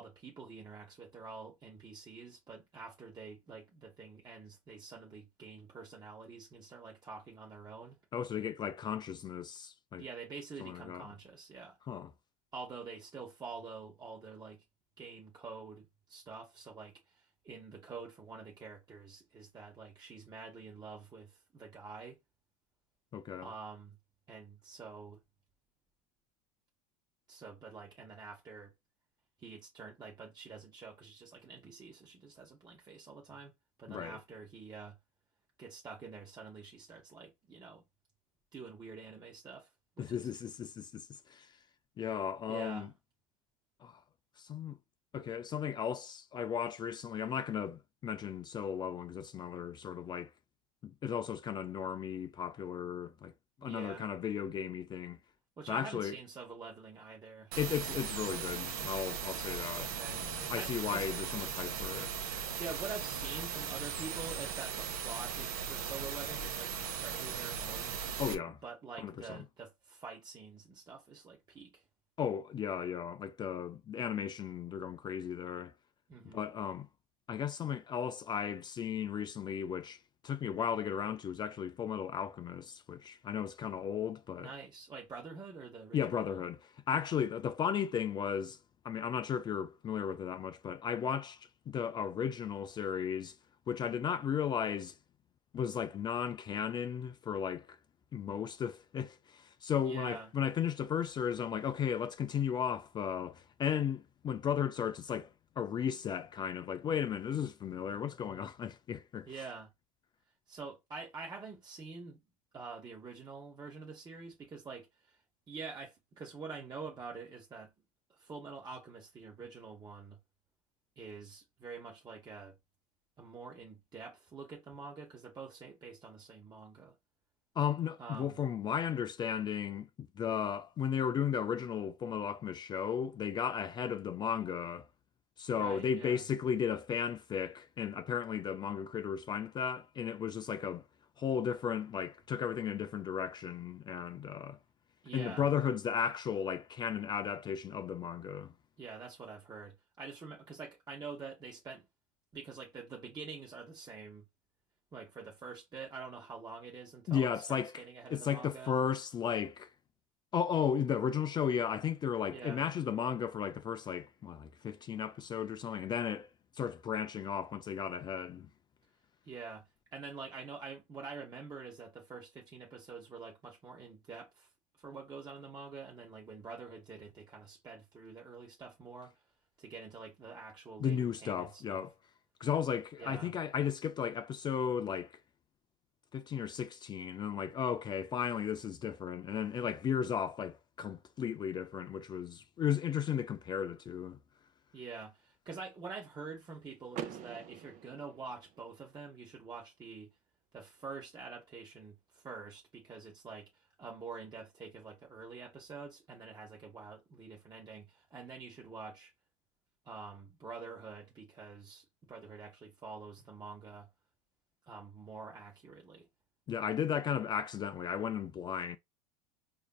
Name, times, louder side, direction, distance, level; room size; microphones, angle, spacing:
voice 1, 0.0-8.0 10.0-11.8 12.5-14.6 15.0-22.2 23.4-24.0 24.3-25.2 27.3-28.7 29.4-33.5 33.8-35.0 35.6-37.8 38.5-39.7 40.0-40.3 42.5-42.9 53.6-54.1 55.6-57.6 59.8-61.1 62.6-68.1 68.6-71.8 76.1-76.4 84.4-86.4 99.8-100.3 109.2-109.7 110.5-112.2 112.5-115.2 115.5-117.7 118.1-120.2 121.0-122.6 123.2-127.0 128.0-128.4 135.6-136.2 145.0-145.4 148.8-151.9 152.3-154.2 154.9-158.7 162.3-162.6 169.2-174.5 174.8-179.2 179.6-181.8 183.0-183.3 194.7-200.1 200.5-209.1 209.8-213.9 214.7-216.1, right 4 dB, 20° right, 0.9 m, -47 dB
voice 2, 8.1-10.0 10.6-11.1 11.9-12.1 23.1-23.5 33.9-34.2 40.0-41.6 42.0-42.9 43.8-44.0 44.4-44.8 45.1-50.3 50.8-53.3 53.6-55.2 55.7-56.2 57.6-62.3 68.2-68.6 69.0-69.4 72.2-75.7 76.2-76.9 77.3-84.5 85.9-88.6 88.8-93.4 93.7-95.0 95.5-97.8 98.1-109.3 127.6-134.9 135.4-140.8 141.2-144.6 145.1-148.5 157.1-157.7 158.1-159.7 160.3-166.3 166.5-168.5 180.8-181.9 182.4-185.2 186.1-194.2 216.5-218.8, left 8 dB, 25° left, 0.3 m, -35 dB
sound 1, 57.5-68.4, right 7 dB, 75° right, 0.8 m, -38 dB
Car / Door, 196.9-198.9, right 9 dB, 40° right, 0.5 m, -45 dB
4.9 x 2.6 x 2.3 m
hypercardioid pair, 105°, 19 cm